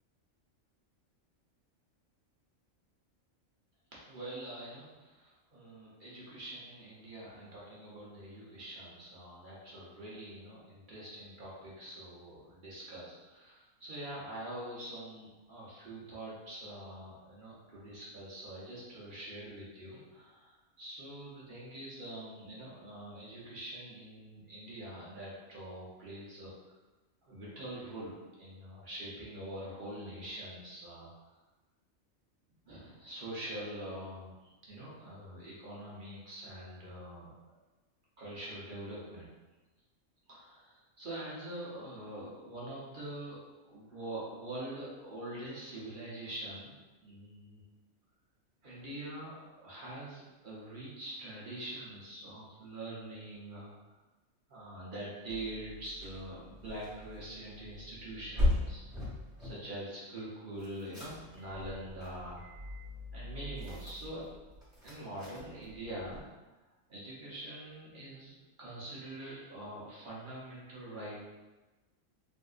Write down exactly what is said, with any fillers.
Well, uh, you know, um, education in India and talking about the education, so that's a really you know interesting topic. So discuss. So yeah, I have some a few thoughts, uh, you know, to discuss. So I just uh, shared with you. So the thing is, um, you know, uh, education in India that uh, plays a vital role in uh, shaping our whole nation's uh, social, um, you know, uh, economics and uh, cultural development. So, as a uh, one of the wo- world oldest civilization, mm, India has a rich traditions of learning uh, uh, that dates uh, back to ancient institutions such as Gurukul, you know, Nalanda, and many more. So, in modern India, education is considered a fundamental right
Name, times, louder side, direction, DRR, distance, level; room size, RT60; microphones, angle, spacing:
voice 1, 3.9-26.5 27.3-31.1 32.6-37.3 38.2-39.3 40.3-43.4 43.7-46.7 47.0-47.6 48.6-53.7 54.5-58.8 59.4-62.4 63.1-64.3 64.8-66.2 66.9-71.2, right 1 dB, 45° right, -7 dB, 0.9 m, -44 dB
sound 1, 55.3-59.6 60.5-66.2, left 1 dB, 5° right, 1.3 m, -38 dB
3.5 x 2.6 x 2.3 m, 1.2 s
omnidirectional pair, 1.4 m